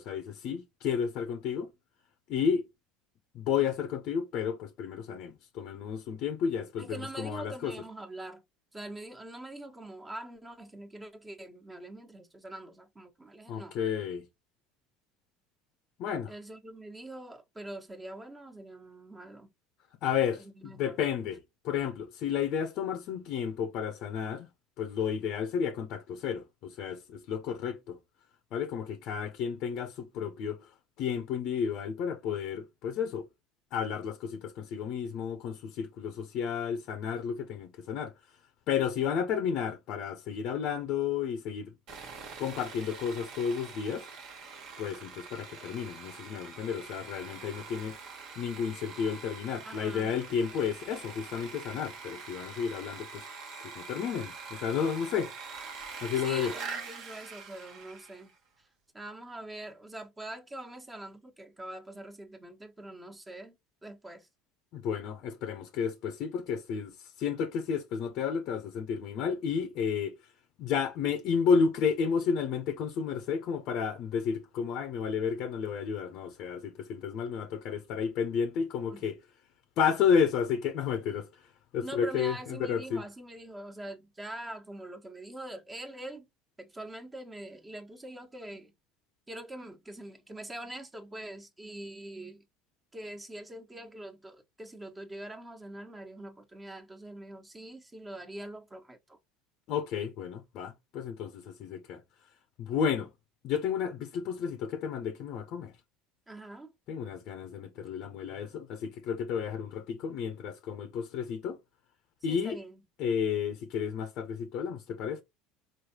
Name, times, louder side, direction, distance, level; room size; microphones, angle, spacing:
voice 1, 0.0-1.7 2.3-2.6 3.3-7.7 13.5-14.3 16.0-16.3 20.0-24.5 24.8-28.0 28.5-30.6 31.0-33.3 33.7-38.1 38.7-41.7 42.4-44.1 44.8-48.0 48.4-53.2 53.7-55.3 56.0-56.5 64.7-70.2 70.6-79.2 79.8-81.3 81.7-83.0 99.7-102.0 102.6-103.1 103.4-105.7 106.9-111.6 112.2-112.6 113.0-115.2, left 7 dB, 55° left, 0.7 m, -32 dB
voice 2, 6.8-8.4 8.7-13.8 16.3-19.5 20.4-21.0 49.0-49.1 49.6-50.1 56.2-58.3 58.9-63.5 63.8-64.3 78.9-79.0 81.8-86.3 86.6-88.7 89.3-92.4 92.9-99.2 106.3-106.7 112.3-112.8, right 1 dB, 20° right, 1.2 m, -44 dB
Sawing, 41.9-58.3, right 5 dB, 55° right, 1.2 m, -44 dB
4.4 x 3.2 x 2.9 m
hypercardioid pair, 75°, 0 cm